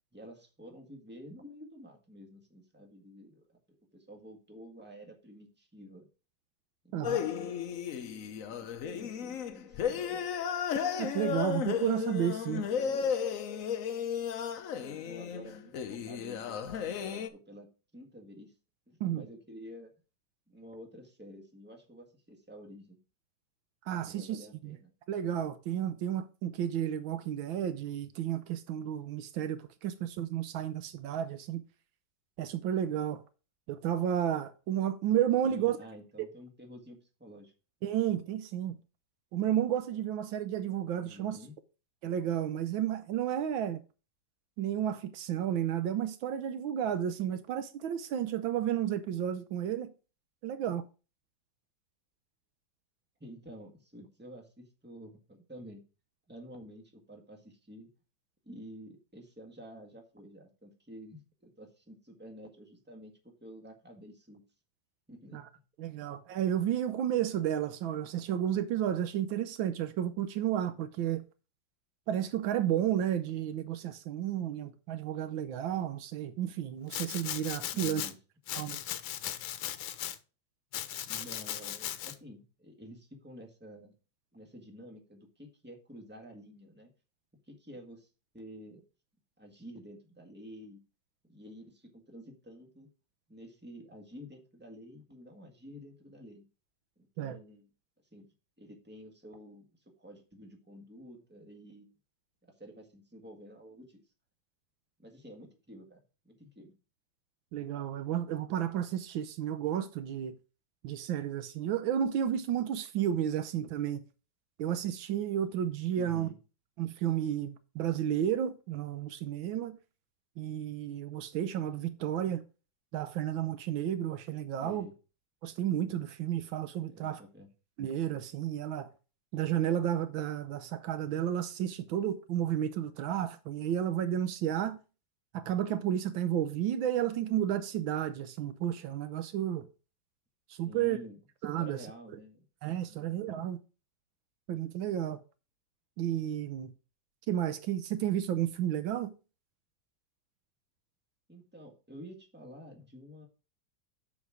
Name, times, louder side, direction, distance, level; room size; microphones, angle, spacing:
voice 1, 0.1-6.1 6.8-7.5 7.9-10.3 12.4-13.1 14.8-17.7 17.9-18.5 18.9-19.9 20.5-23.0 24.0-24.9 35.4-37.5 41.0-41.6 53.2-55.8 56.3-57.9 58.4-64.4 65.1-65.5 65.9-66.1 77.7-78.2 81.1-83.9 84.3-86.9 87.5-88.8 89.4-90.8 91.3-92.9 93.3-96.4 97.0-97.7 98.1-98.3 98.6-101.9 102.4-104.0 105.0-106.0 106.2-106.7 116.0-116.4 124.6-124.9 126.9-127.5 140.6-141.2 141.6-142.4 142.9-143.1 151.3-153.3, equal, 5° right, 1.5 m, -50 dB
sound 1, 7.0-17.3, left 8 dB, 60° left, 0.9 m, -34 dB
voice 2, 11.0-12.6 19.0-19.2 23.9-24.8 25.1-31.6 32.4-33.2 33.7-35.8 37.8-38.8 39.3-41.4 42.0-43.8 44.6-49.9 50.4-50.8 65.3-65.4 65.8-71.2 72.1-78.0 78.5-78.8 97.2-97.4 107.5-110.3 110.8-114.0 114.6-116.3 116.8-119.8 120.4-122.4 122.9-124.9 125.4-127.2 127.8-128.9 129.3-134.8 135.3-139.7 140.5-141.0 141.4-141.8 142.6-143.6 144.5-145.2 146.0-146.7 147.3-149.1, right 10 dB, 80° right, 1.5 m, -32 dB
Domestic sounds home sounds, 76.9-78.1 78.5-80.2 80.7-82.1, left 11 dB, 85° left, 1.5 m, -37 dB
7.4 x 6.1 x 4.8 m
omnidirectional pair, 2.1 m